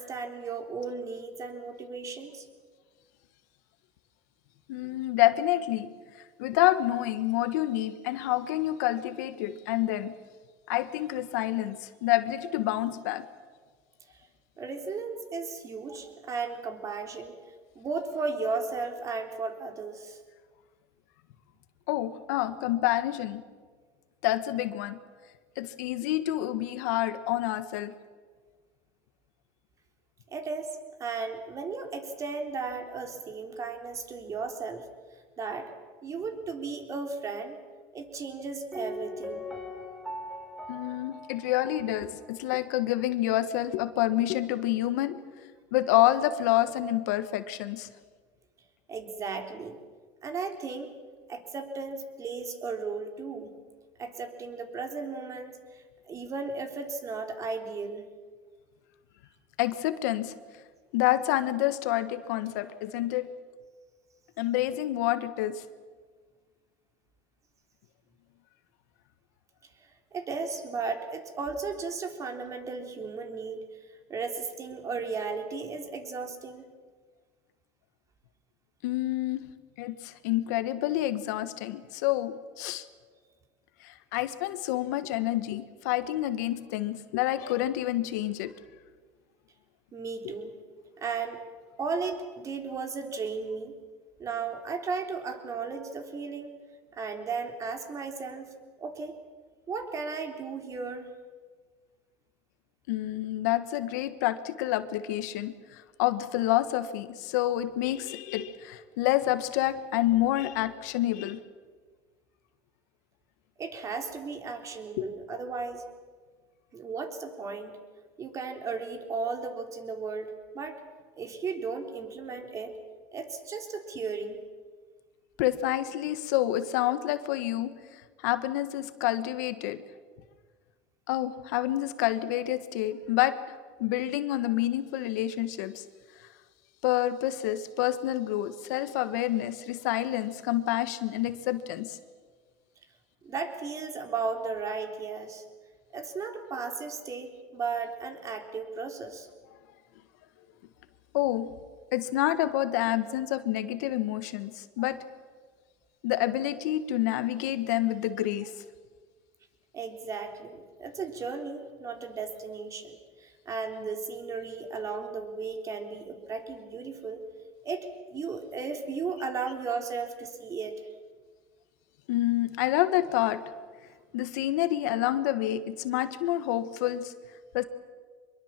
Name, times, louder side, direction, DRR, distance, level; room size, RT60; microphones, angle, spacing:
voice 1, 0.0-2.5 14.1-14.3 14.6-17.3 17.8-20.2 30.3-35.7 36.0-37.6 37.9-39.5 48.9-49.8 50.2-50.9 51.3-53.6 54.0-58.1 69.6-76.7 89.9-90.6 91.0-91.4 91.8-93.8 94.2-96.5 96.9-99.1 99.7-101.1 113.6-115.8 116.7-117.8 118.2-120.8 121.1-122.7 123.1-124.4 143.2-145.4 145.9-149.3 159.7-167.2 167.6-170.9, right 4 dB, 35° right, 6 dB, 3.6 m, -35 dB
voice 2, 4.7-6.0 6.4-10.1 10.7-13.2 21.9-23.4 24.2-25.0 25.6-27.9 40.7-47.9 59.6-60.3 60.9-63.3 64.4-65.6 78.8-79.5 79.8-82.9 83.8-88.5 102.9-111.4 115.0-115.1 125.4-127.8 128.2-129.8 131.1-133.4 133.8-135.8 136.8-142.0 151.1-151.5 151.9-155.0 156.0-158.5 172.1-173.4 174.1-177.1 177.5-177.6, left 14 dB, 85° left, 12 dB, 1.4 m, -28 dB
Piano, 38.7-42.5 42.7-42.8, left 1 dB, 5° right, 4.6 m, -41 dB
24.5 x 22.0 x 7.5 m, 1.5 s
supercardioid pair, 110°, 9 cm